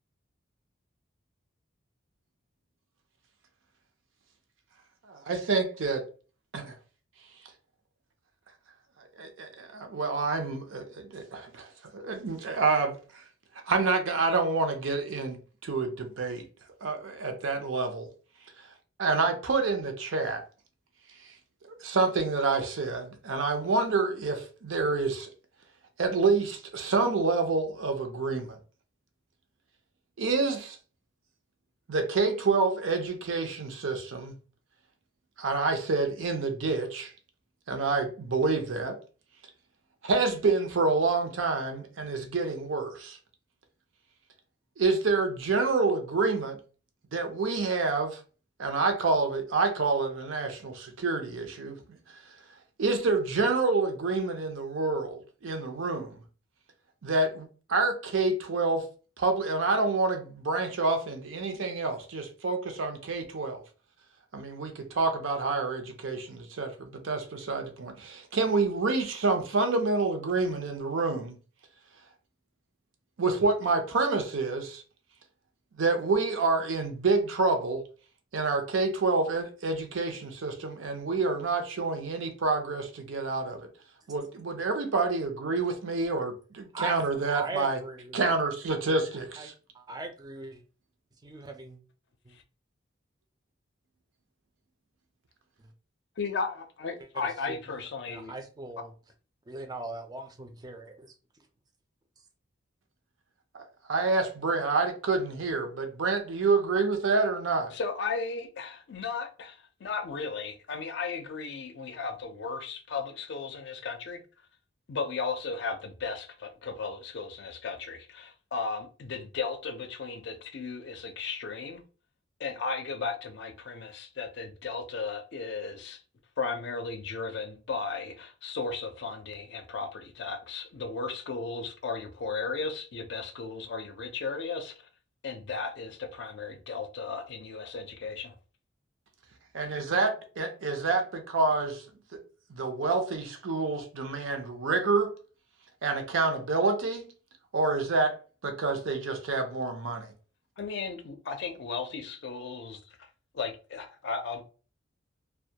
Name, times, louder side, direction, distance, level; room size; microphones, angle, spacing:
voice 1, 5.1-6.0 6.5-6.7 9.2-13.2 13.7-15.4 15.6-16.4 16.8-18.1 19.0-20.4 21.8-25.3 26.0-28.6 30.2-30.8 31.9-34.3 35.4-37.1 37.7-39.0 40.0-43.2 44.8-46.6 47.1-48.2 48.6-52.0 52.8-56.2 57.0-58.9 59.2-63.6 64.3-71.3 73.2-74.8 75.8-77.8 78.3-83.7 84.1-87.8 88.1-89.5 103.9-107.7 139.5-141.8 142.5-145.1 145.8-147.1 147.5-148.2 148.4-150.1, right 3 dB, 85° right, 0.5 m, -28 dB
voice 2, 87.3-88.2 89.4-90.6 91.2-91.8 92.3-92.4 97.5-97.6 98.1-98.9 99.5-101.1, right 2 dB, 20° right, 0.3 m, -39 dB
voice 3, 96.2-98.3 107.7-114.2 114.9-121.8 122.4-126.0 126.4-134.8 135.2-138.4 150.6-153.1 153.3-154.4, left 4 dB, 60° left, 0.4 m, -35 dB
2.2 x 2.1 x 2.7 m
head